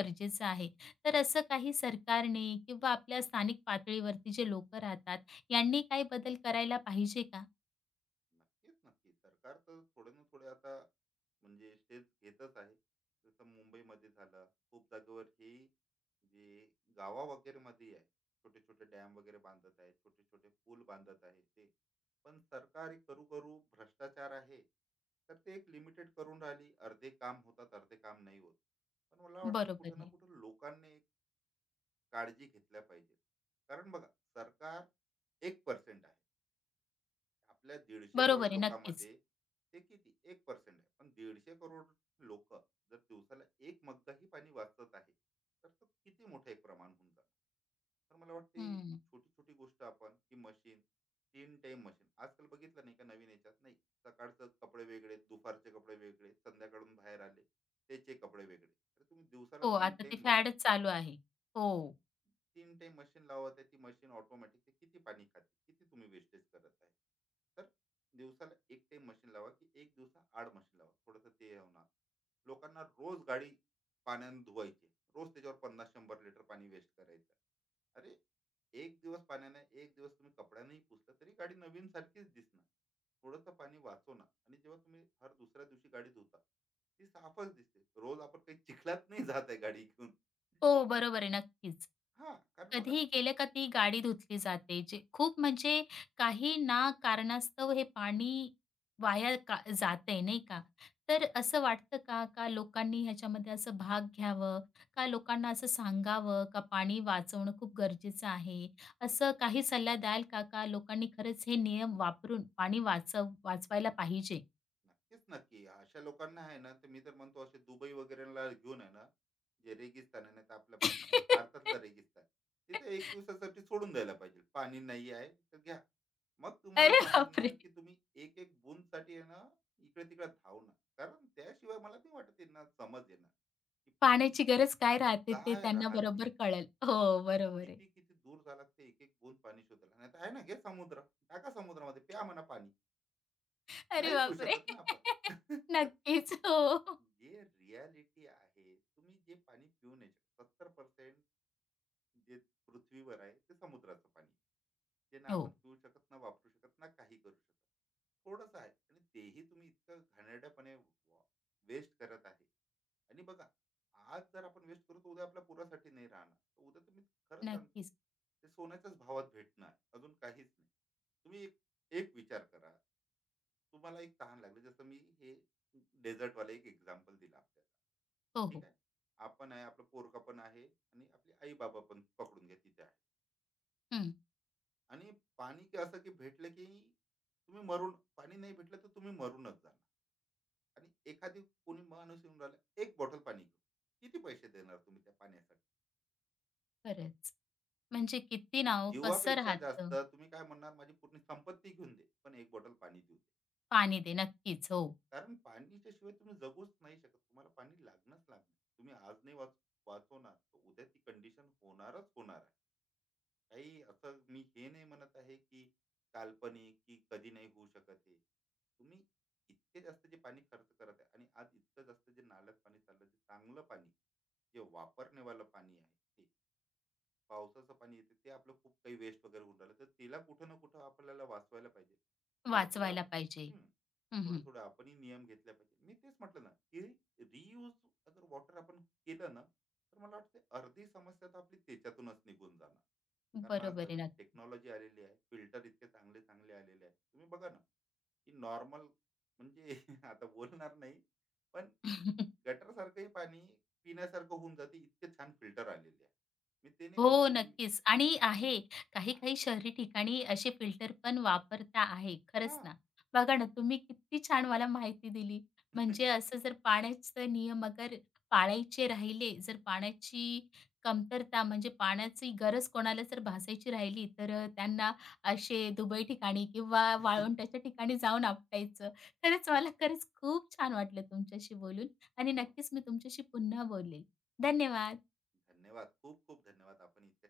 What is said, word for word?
गरजेचं आहे. तर असं काही सरकारने किंवा आपल्या स्थानिक पातळीवरती जे लोकं राहतात, यांनी काही बदल करायला पाहिजे का? नक्कीच, नक्की. सरकार तर थोडे ना थोडे आता म्हणजे स्टेप्स घेतच आहे. जसं मुंबईमध्ये झालं, खूप जागेवर हे जे गावा वगैरे मध्ये आहे, छोटे-छोटे डॅम वगैरे बांधत आहे, छोटे-छोटे पूल बांधत आहे ते. पण सरकार करू-करू भ्रष्टाचार आहे, तर ते एक लिमिटेड करून राहिली. अर्धे काम होतात, अर्धे काम नाही होत. पण मला वाटतं बरोबर कुठे ना आहे. कुठे लोकांनी एक काळजी घेतल्या पाहिजे. कारण बघा, सरकार एक पर्सेंट आहे. आपल्या दीडशे करोड बरोबर आहे. नक्कीच. लोकांमध्ये ते किती एक पर्सेंट आहे, पण दीडशे करोड लोक जर दिवसाला एक मग्गाही पाणी वाचत आहे, तर तो किती मोठं एक प्रमाण होऊन जाणार. तर मला वाटते ही हं. छोटी छोटी गोष्ट आपण की मशीन, तीन टाइम मशीन आजकाल बघितलं नाही का नवीन याच्यात नाही, सकाळचं कपडे वेगळे, दुपारचे कपडे वेगळे, संध्याकाळून बाहेर आले त्याचे कपडे वेगळे. तर तुम्ही दिवसाला हो, तीन आता ते टाइम मशीन, फॅडच चालू आहे. हो. तीन टाइम मशीन लावत आहे, ती मशीन ऑटोमॅटिक ते किती पाणी खाते, किती तुम्ही वेस्टेज करत आहे. तर दिवसाला एक टाइम मशीन लावा की एक दिवसा आड मशीन लावा, थोडंसं ते होणार. लोकांना रोज गाडी पाण्याने धुवायची, रोज त्याच्यावर पन्नास शंभर लिटर पाणी वेस्ट करायचं. अरे, एक दिवस पाण्याने, एक दिवस तुम्ही कपड्यानेही पुसलं तरी गाडी नवीन सारखीच दिसणार. थोडंसं पाणी वाचवणार, आणि जेव्हा तुम्ही हर दुसऱ्या दिवशी गाडी धुता, ती साफच दिसते. रोज आपण काही चिखलात नाही जात आहे गाडी घेऊन. हो, बरोबर आहे. नक्कीच. हा, कारण बघा. कधीही गेलं का ती गाडी धुतली जाते. जे खूप म्हणजे काही ना कारणास्तव हे पाणी वाया का जातंय, नाही का? तर असं वाटतं का, का लोकांनी ह्याच्यामध्ये असं भाग घ्यावं? का लोकांना असं सांगावं का पाणी वाचवणं खूप गरजेचं आहे? असं काही सल्ला द्याल का, का लोकांनी खरंच हे नियम वापरून पाणी वाचव वाचवायला पाहिजे? नक्कीच, नक्की. अशा लोकांना आहे ना, तर मी तर म्हणतो असे दुबई वगैरेला घेऊन आहे ना, जे रेगिस्तान आहे, नाहीतर आपलं भारतातलं रेगिस्तान, तिथे एक दिवसासाठी सोडून द्यायला पाहिजे. पाणी नाही आहे, तर घ्या. मग तुम्हाला अरे बापरे! समजणार की तुम्ही एक-एक बूंदसाठी आहे ना, इकडे-तिकडे धावणार. कारण त्याशिवाय मला नाही वाटत त्यांना समज येणार, की पाणी पाण्याची गरज काय राहते ते काय त्यांना बरोबर राहते. कळेल. हो, बरोबर आहे. किती-किती दूर जावं लागते एक-एक बूंद पाणी शोधायला. नाहीतर आहे ना, घे समुद्र, टाका समुद्रामध्ये, प्या म्हणा पाणी. अरे नाही पिऊ बापरे! शकत ना आपण. तर नक्कीच. हो. जे रियालिटी आहे, तुम्ही जे पाणी पिऊ नाही शकत, सत्तर पर्सेंट जे पृथ्वीवर आहे ते समुद्राचं पाणी आहे. जे ना आपण हो. पिऊ शकत, ना वापरू शकत, ना काही करू शकत. थोडंसं आहे, आणि तेही तुम्ही इतकं घाणेरड्यापणे वेस्ट करत आहे. आणि बघा, आज जर आपण वेस्ट करू तर उद्या आपल्या पुरासाठी नाही राहणार. तर उद्या तुम्ही खरं सांगतो, नक्कीच. ते सोन्याच्याच भावात भेटणार, अजून काहीच नाही. तुम्ही एक एक विचार करा, तुम्हाला एक तहान लागली, जसं मी हे डेझर्ट वाला एक एक्झाम्पल दिला आपल्याला. हो, ठीक हो. आहे. आपण आहे, आपलं पोरका पण आहे, आणि आपले आई बाबा पण पकडून घ्या तिथे आहे. हं. आणि पाणी की असं की भेटलं की तुम्ही मरून, पाणी नाही भेटलं तर तुम्ही मरूनच जाणार. आणि एखादी कोणी माणूस येऊन राहिला, एक बॉटल पाणी घेऊन, किती पैसे देणार तुम्ही त्या पाण्यासाठी? खरंच. म्हणजे किती ना हो, कसं जीवापेक्षा राहतं. जास्त तुम्ही काय म्हणणार, माझी पूर्ण संपत्ती घेऊन दे, पण एक बॉटल पाणी देऊ दे. पाणी दे. नक्कीच. हो. कारण पाणीच्या शिवाय तुम्ही जगूच नाही शकत. तुम्हाला पाणी लागणंच लागणार. तुम्ही आज नाही वाच वाचवणार, तर उद्या ती कंडिशन होणारच होणार आहे. काही असं मी हे नाही म्हणत आहे, की काल्पनिक की कधी नाही होऊ शकत हे. तुम्ही इतके जास्त जे पाणी खर्च करत आहे, आणि आज इतकं जास्त जे नाल्यात पाणी चाललं, जे चांगलं पाणी, जे वापरणेवालं पाणी आहे ते, पावसाचं पाणी येते ते आपलं खूप काही वेस्ट वगैरे होऊन राहिलं, तर तिला कुठं ना कुठं आपल्याला वाचवायला पाहिजे. थोडं थोडं वाचवायला आपण, पाहिजे. हम्म, हं, थोडं हं. थोडं आपणही नियम घेतले पाहिजे. मी तेच म्हटलं ना, की रियूज अगर वॉटर आपण केलं ना, तर मला वाटते अर्धी समस्या तर आपली त्याच्यातूनच निघून जाणार. कारण आज बरोबर आहे. नवीन नक्की. टेक्नॉलॉजी आलेली आहे, फिल्टर इतके चांगले चांगले आलेले आहे. तुम्ही बघा ना, की नॉर्मल म्हणजे आता बोलणार नाही, पण गटर सारखंही पाणी पिण्यासारखं होऊन जाते, इतके छान फिल्टर आलेले आहे. मी ते नाही म्हणत हो, की नक्कीच. आणि आहे काही-काही शहरी ठिकाणी असे फिल्टर पण वापरता आहे. खरंच हा. ना. बघा ना, तुम्ही किती छान मला माहिती दिली. म्हणजे असं जर पाण्याचे नियम अगर पाळायचे राहिले, जर पाण्याची कमतरता म्हणजे पाण्याची गरज कोणाला जर भासायची राहिली, तर अ, त्यांना असे दुबई ठिकाणी किंवा वाळवंटाच्या ठिकाणी जाऊन आपटायचं. खरंच मला खरंच खूप छान वाटलं तुमच्याशी बोलून आणि नक्कीच मी तुमच्याशी पुन्हा बोलेल. धन्यवाद. धन्यवाद, खूप खूप धन्यवाद. आपण इतक्या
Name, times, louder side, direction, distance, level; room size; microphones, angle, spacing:
voice 1, 0.0-7.5 29.4-29.8 38.1-38.9 48.6-49.0 59.6-59.9 60.2-61.2 61.6-61.9 90.6-91.7 92.7-98.5 99.0-101.8 102.1-104.6 105.0-114.4 120.8-121.2 126.8-127.5 134.0-137.8 143.7-144.6 145.0-145.1 145.7-147.0 155.3-155.5 167.4-167.8 178.3-178.5 183.9-184.1 196.8-197.1 197.9-199.9 203.7-204.9 232.4-233.5 234.1-234.4 243.3-244.1 251.8-252.1 257.0-262.7 263.1-263.8 264.1-265.4 265.7-268.0 268.3-277.5 277.8-280.0 280.2-281.9 282.2-284.0 284.4-285.0, left 7 dB, 50° left, 0.3 m, -34 dB
voice 2, 8.3-8.9 9.4-10.9 11.4-12.8 13.4-15.7 16.3-18.0 18.8-19.9 20.7-21.7 22.2-24.6 25.3-28.5 29.1-29.5 29.9-31.0 32.1-33.0 33.7-34.1 34.3-34.9 35.4-36.1 37.6-39.2 39.7-40.0 40.2-41.9 42.2-42.6 42.9-45.0 46.2-47.1 48.1-48.9 49.5-50.8 51.3-51.9 52.2-53.7 54.2-57.4 57.9-58.6 59.1-60.5 62.6-64.5 65.1-65.2 65.9-66.2 66.8-66.9 67.6-67.7 68.1-71.8 72.5-73.5 74.1-74.7 75.1-77.2 77.9-78.2 78.7-80.8 81.2-82.6 83.2-86.2 87.0-87.6 88.0-90.1 92.2-92.9 100.5-100.6 109.0-109.1 114.8-119.1 119.6-120.8 121.3-121.5 121.7-122.0 122.7-125.8 126.4-127.5 127.8-133.3 134.1-134.3 135.3-136.0 138.2-138.9 139.2-142.7 144.0-144.8 145.3-145.6 147.2-150.1 150.6-151.2 152.3-152.4 152.7-154.3 155.1-155.8 156.1-156.3 156.8-157.2 158.2-161.2 161.6-162.3 163.1-163.5 163.9-167.0 167.3-167.7 168.6-170.5 171.2-171.5 171.9-172.8 173.7-175.4 175.7-177.4 178.6-178.7 179.2-182.9 184.9-186.9 187.5-189.7 190.8-193.5 194.0-195.4 198.9-203.2 205.1-207.0 207.3-208.4 208.8-209.5 209.9-212.5 213.5-215.7 216.1-218.2 218.8-219.0 219.7-219.9 220.2-221.5 221.8-223.9 224.5-225.9 227.3-228.5 228.8-231.8 232.5-232.9 233.5-233.7 234.2-237.7 238.1-239.5 240.0-240.2 240.5-242.8 243.4-244.0 244.3-247.6 248.3-248.9 249.4-251.0 251.5-251.7 252.4-253.6 253.8-256.0 256.6-257.1 259.1-259.2 262.4-262.7 265.9-266.0 282.4-282.5 285.5-287.1, right 3 dB, 30° right, 0.7 m, -51 dB
2.3 x 2.1 x 2.9 m
cardioid pair, 105°, 0 cm